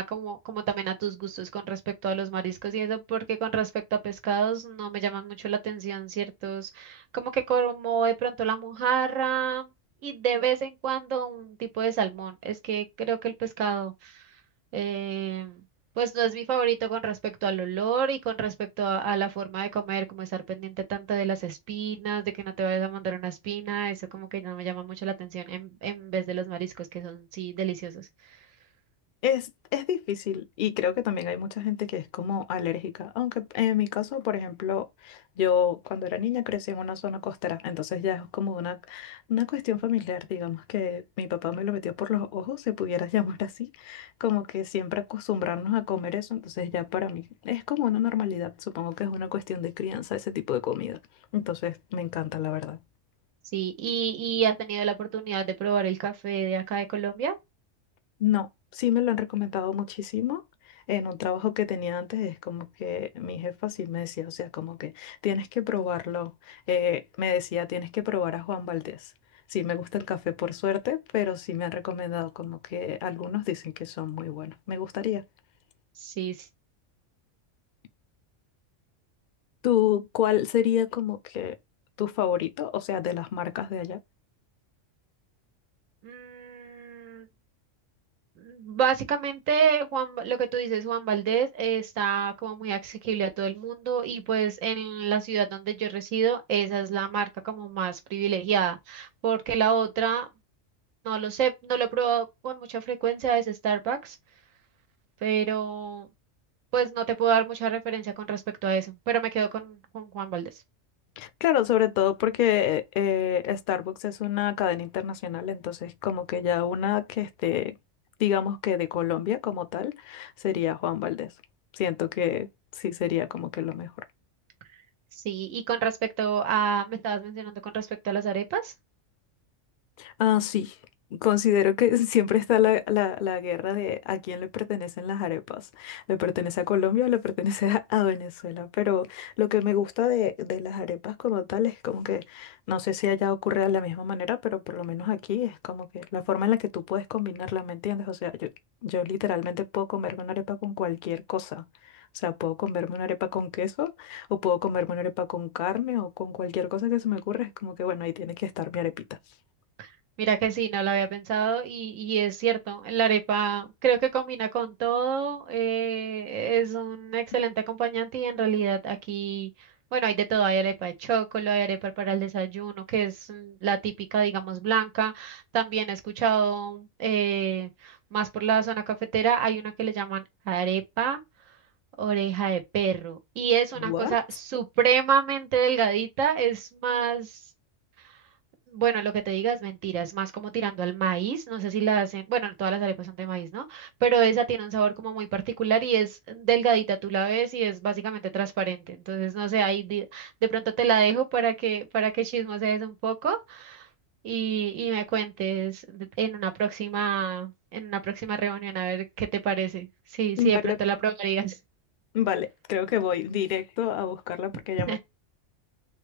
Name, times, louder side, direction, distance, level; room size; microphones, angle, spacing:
voice 1, 0.0-9.7 10.0-14.1 14.7-15.6 16.0-28.1 53.5-57.4 76.0-76.4 86.0-87.3 88.4-100.3 101.0-104.2 105.2-106.1 106.7-110.5 125.2-128.7 159.8-159.9 160.2-169.5 169.9-181.2 182.0-187.3 188.7-203.9 204.2-211.6 214.9-215.0, right 8 dB, 90° right, 1.2 m, -27 dB
voice 2, 29.2-51.0 51.3-52.8 58.2-60.4 60.9-69.1 69.5-75.2 79.6-81.6 82.0-84.0 111.2-117.8 118.2-121.3 121.7-122.5 122.8-123.9 130.0-130.8 131.1-148.5 148.8-151.7 151.9-159.2 183.8-184.1 210.4-210.8 212.1-215.0, left 10 dB, 60° left, 0.5 m, -28 dB
3.6 x 2.2 x 3.2 m
omnidirectional pair, 1.3 m